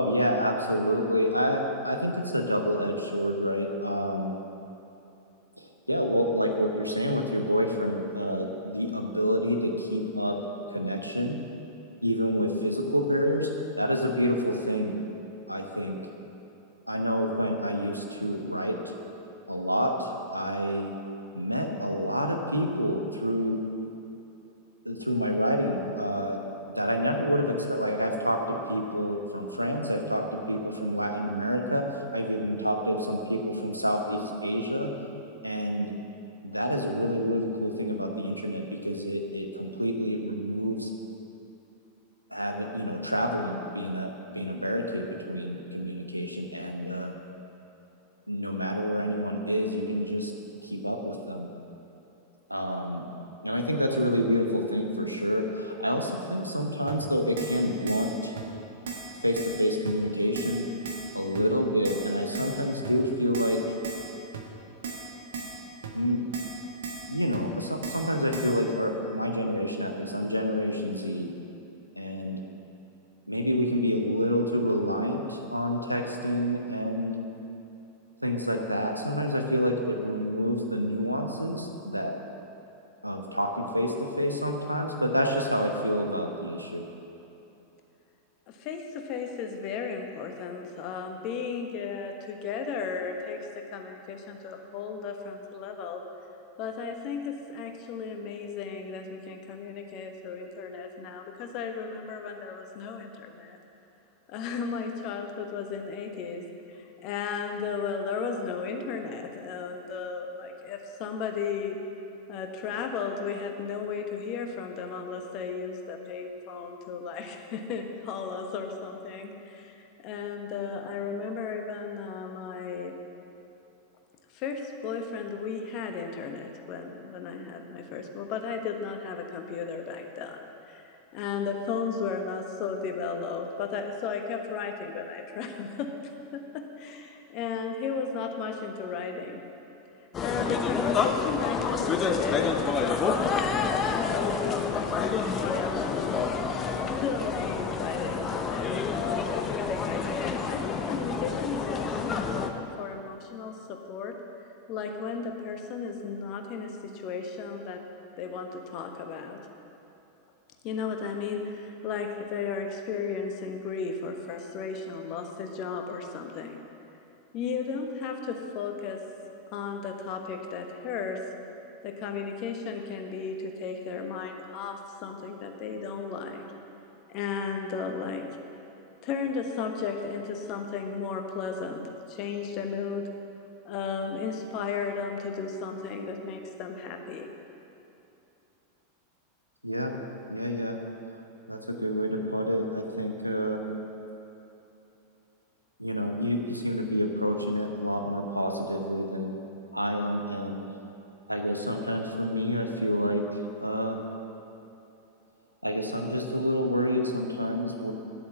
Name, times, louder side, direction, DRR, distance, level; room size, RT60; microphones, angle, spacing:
voice 1, 0.0-4.4 5.6-10.4 10.7-11.4 12.0-13.5 13.8-15.0 15.5-16.0 16.9-18.8 19.5-20.9 21.3-23.6 24.8-26.4 26.7-31.9 32.1-34.9 35.4-35.9 36.4-40.9 42.3-47.1 48.3-50.3 50.6-51.5 52.5-53.1 53.4-58.3 59.2-60.7 61.1-63.6 65.9-66.2 67.1-71.3 72.0-72.4 73.3-77.2 78.2-82.2 83.0-86.9 189.6-189.9 190.3-190.8 191.5-193.6 195.8-199.3 199.7-200.6 201.3-204.0 205.6-207.9, equal, 90° right, 3 dB, 1.0 m, -28 dB
Keyboard (musical), 56.9-57.0 57.4-57.6 57.9-58.1 58.4-58.5 58.9-59.1 59.4-59.6 59.9-60.0 60.4-60.6 60.9-61.1 61.4-61.5 61.9-62.1 62.4-62.6 62.8-62.9 63.3-63.6 63.8-64.1 64.3-64.4 64.8-65.1 65.3-65.6 65.8-65.9 66.3-66.6 66.8-67.1 67.3-67.4 67.8-68.1 68.3-68.6, right 5 dB, 60° right, 1.6 m, -36 dB
voice 2, 88.5-93.4 93.7-96.0 96.6-103.6 104.3-111.8 112.3-123.0 124.3-135.9 136.3-139.4 140.2-143.8 144.1-146.3 147.0-154.1 154.7-157.8 158.2-159.4 160.6-166.6 167.3-169.0 169.5-171.2 171.8-176.4 177.1-178.3 179.0-183.1 183.6-187.3, left 5 dB, 40° left, 4 dB, 1.2 m, -34 dB
sound 1, 140.1-152.5, left 5 dB, 25° left, 0.8 m, -28 dB
10.0 x 8.3 x 7.2 m, 2.9 s
figure-of-eight pair, 90°, 0 cm